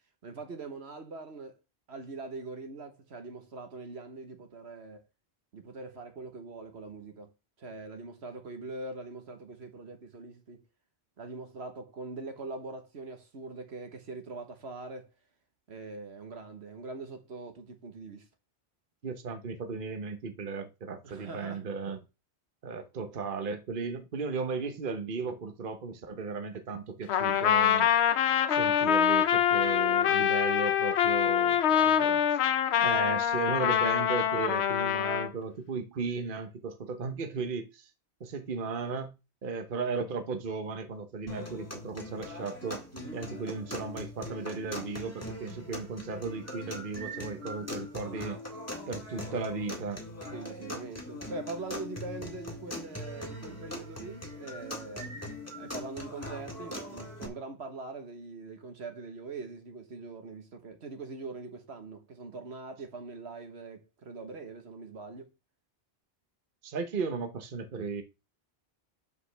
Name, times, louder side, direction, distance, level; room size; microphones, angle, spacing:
voice 1, 0.2-1.6 1.9-5.0 5.5-7.3 7.6-10.6 11.2-15.1 15.7-18.3 21.0-21.6 31.7-32.2 42.9-43.2 50.3-55.2 55.6-65.3, right 3 dB, 70° right, 1.5 m, -42 dB
voice 2, 19.0-22.0 22.6-27.9 28.5-31.6 32.0-32.2 32.8-37.9 38.2-39.1 39.4-42.8 43.1-48.4 48.9-50.0 66.6-68.0, right 4 dB, 50° right, 1.1 m, -35 dB
Trumpet, 27.1-35.3, left 9 dB, 75° left, 0.9 m, -25 dB
sound 1, 41.3-57.3, left 1 dB, 15° left, 1.8 m, -41 dB
12.0 x 5.0 x 3.4 m
omnidirectional pair, 1.1 m